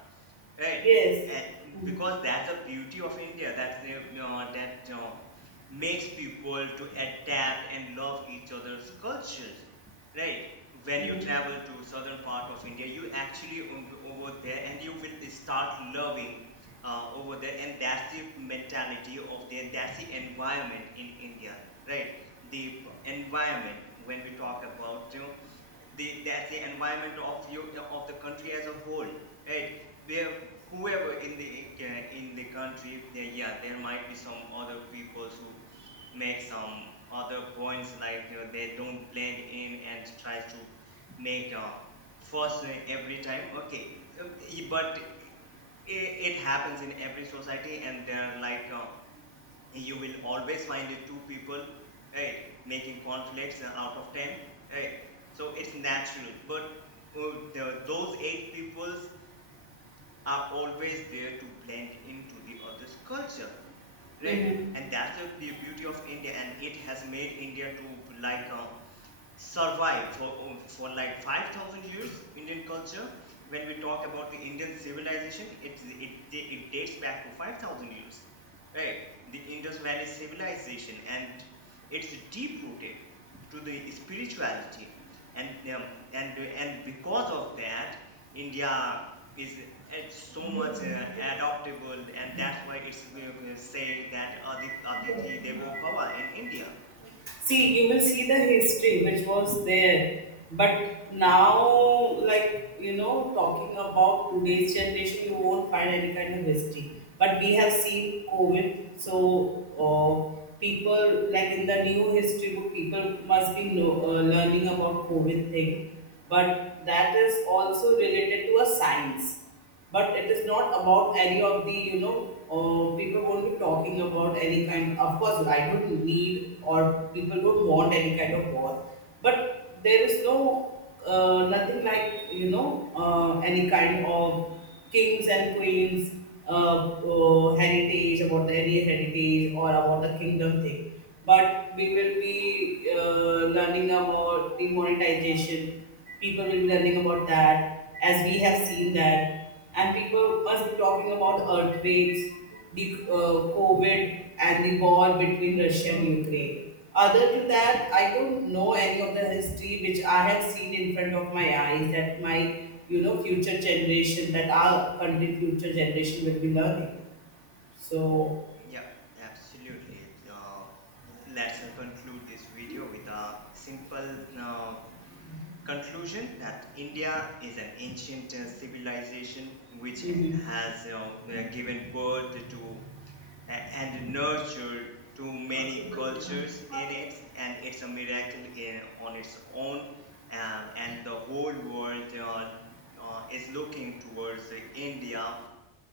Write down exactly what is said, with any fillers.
right? Yes. And because that's the beauty of India, that you know, that you know, makes people to adapt and love each other's cultures, right? When you Mm. travel to southern part of India, you actually o- over there and you will start loving uh, over there, and that's the mentality of the, and that's the environment in India, right? The environment, when we talk about, you know, the that's the environment of you, of the country as a whole, right? Where whoever in the uh, in the country, there, yeah, there might be some other people who make some other points, like you know, they don't blend in and try to make a fuss every time. Okay, uh, but it, it happens in every society, and they're like. Uh, you will always find the two people, right, making conflicts out of ten, right? So it's natural, but uh, the, those eight peoples are always there to blend into the other's culture, right? Mm-hmm. And that's the be- beauty of India, and it has made India to like uh, survive for uh, for like five thousand years. Indian culture, when we talk about the Indian civilization, it it, it dates back to five thousand years, right? The Indus Valley civilization, and it's deep rooted to the spirituality, and um, and and because of that, India is it's so much uh, adaptable, and that's why it's uh, said that Adit- Aditi Devo Bhava in India. See, you will see the history which was there, but now, like you know, talking about today's generation, you won't find any kind of history. But we have seen COVID, so uh, people like in the new history book, people must be know, uh, learning about COVID thing, but that is also related to a science, but it is not about any of the you know uh, people won't be talking about any kind. Of course, I don't need or people don't want any kind of war, but there is no uh, nothing like you know uh, any kind of kings and queens uh, uh, heritage about the any heritage or about the kingdom thing, but we will be uh, learning about demonetization. People will be learning about that, as we have seen that, and people must be talking about earthquakes, the uh, COVID, and the war between Russia and Ukraine. Other to that, I don't know any of the history which I have seen in front of my eyes that my you know future generation, that our country future generation will be learning. So Yeah, absolutely. Uh, let's uh, conclude this video with a simple uh, conclusion that India is an ancient uh, civilization which mhm. has uh, uh, given birth to uh, and nurtured to many cultures in it, and it's a miracle in, on its own. Uh, and the whole world uh, uh, is looking towards uh, India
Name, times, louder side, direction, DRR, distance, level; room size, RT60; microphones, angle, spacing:
voice 1, 1.3-9.6 10.1-10.4 10.7-16.4 16.6-21.6 21.9-22.1 22.4-25.6 25.9-29.1 29.5-29.7 30.0-30.3 30.6-35.5 36.1-41.7 42.2-43.8 44.1-45.3 45.9-48.9 49.7-51.7 52.1-52.3 52.6-54.4 54.7-54.9 55.3-56.6 56.9-59.1 60.2-63.5 64.2-64.4 64.7-69.0 69.4-78.2 78.7-79.0 79.3-81.3 81.7-82.9 83.5-84.9 85.3-87.9 88.3-89.1 89.4-96.7 99.5-99.6 106.9-107.0 153.7-153.8 157.3-157.4 168.6-168.8 169.2-170.7 171.2-174.8 175.6-182.8 183.5-184.9 185.2-189.9 190.3-192.5 192.9-195.5, equal, 10° right, 0 dB, 2.6 m, -36 dB
voice 2, 64.2-64.6 72.0-72.1 90.4-90.9 93.9-94.0 94.7-94.8 95.0-95.8 97.5-100.0 100.5-100.8 101.1-102.4 102.7-106.8 107.2-108.6 109.0-109.4 109.7-110.2 110.6-115.7 116.3-116.5 116.8-119.2 119.9-122.2 122.5-126.9 127.1-128.7 129.2-129.4 129.8-130.6 131.0-134.4 134.9-136.0 136.5-140.7 141.2-145.7 146.2-147.6 147.9-149.2 149.7-152.3 152.7-154.0 154.4-156.5 156.9-162.5 162.9-166.9 167.9-168.3 172.7-172.8 175.3-175.4 180.0-180.4 181.3-181.4 185.9-186.4 186.7-186.9, right 2 dB, 80° right, -1 dB, 3.2 m, -24 dB
12.0 x 12.0 x 6.1 m, 0.95 s
omnidirectional pair, 1.2 m